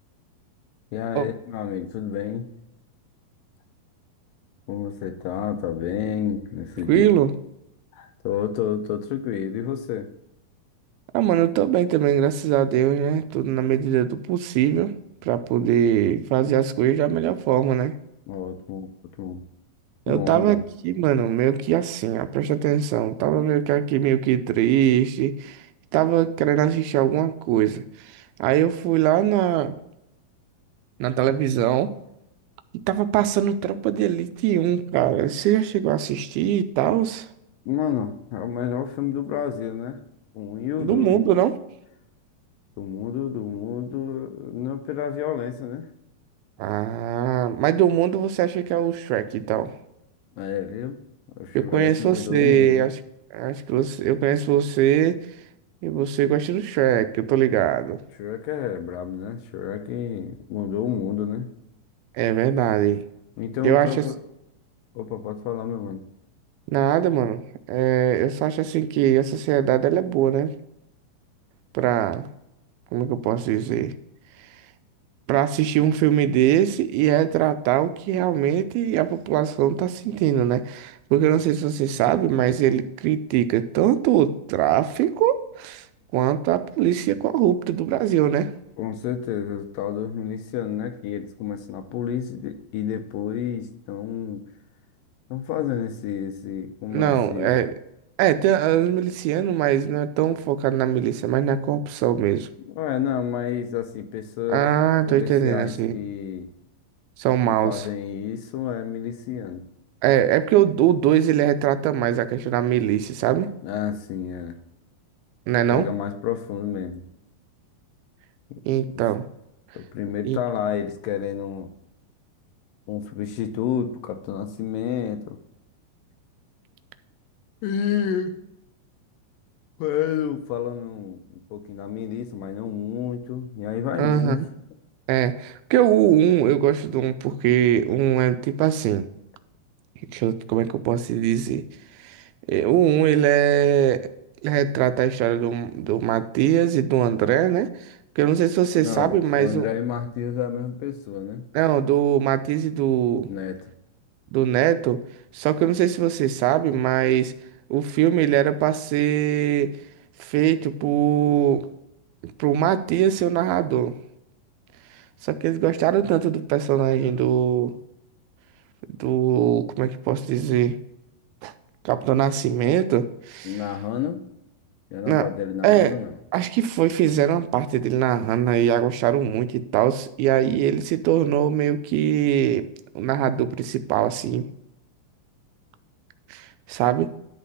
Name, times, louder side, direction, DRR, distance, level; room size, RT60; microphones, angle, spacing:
voice 1, 0.9-2.5 4.7-7.1 7.9-10.1 18.3-18.9 19.2-19.4 20.1-20.6 37.7-40.0 40.3-41.2 42.8-45.9 50.4-51.0 51.4-52.9 58.2-61.5 63.4-64.2 65.0-66.0 88.8-94.5 95.3-97.7 102.7-104.7 105.1-106.5 107.5-109.6 113.6-114.6 115.7-117.0 118.5-118.6 119.7-121.7 122.9-125.4 127.6-128.3 129.8-131.2 131.5-134.5 148.7-151.4 153.3-153.6 167.0-167.2 173.4-174.2 174.9-176.1, left 9 dB, 80° left, 8 dB, 2.2 m, -29 dB
voice 2, 6.9-7.3 11.1-14.9 15.2-17.9 20.1-25.6 25.9-27.8 28.4-29.8 31.0-31.9 32.7-37.3 40.8-41.6 46.6-49.7 51.6-52.9 53.3-55.2 55.8-58.0 62.2-63.0 63.6-64.1 66.7-67.4 67.7-70.5 71.7-72.3 72.9-73.9 75.3-85.8 86.1-88.5 96.9-97.7 98.2-102.5 104.5-106.0 107.2-107.8 110.0-113.5 115.5-115.9 118.7-119.3 120.3-120.4 134.0-134.5 135.1-139.1 140.1-141.7 142.0-142.2 142.5-144.0 144.4-147.7 148.2-149.7 151.5-153.3 154.3-155.0 155.3-157.3 157.7-159.7 160.2-161.7 162.4-163.9 165.2-167.8 168.9-170.8 171.4-171.5 171.9-173.5 175.1-175.3 175.6-176.0 176.3-182.7 183.0-184.5 186.3-187.1, right 11 dB, 85° right, 12 dB, 2.5 m, -21 dB
12.0 x 4.2 x 5.4 m, 0.85 s
omnidirectional pair, 4.3 m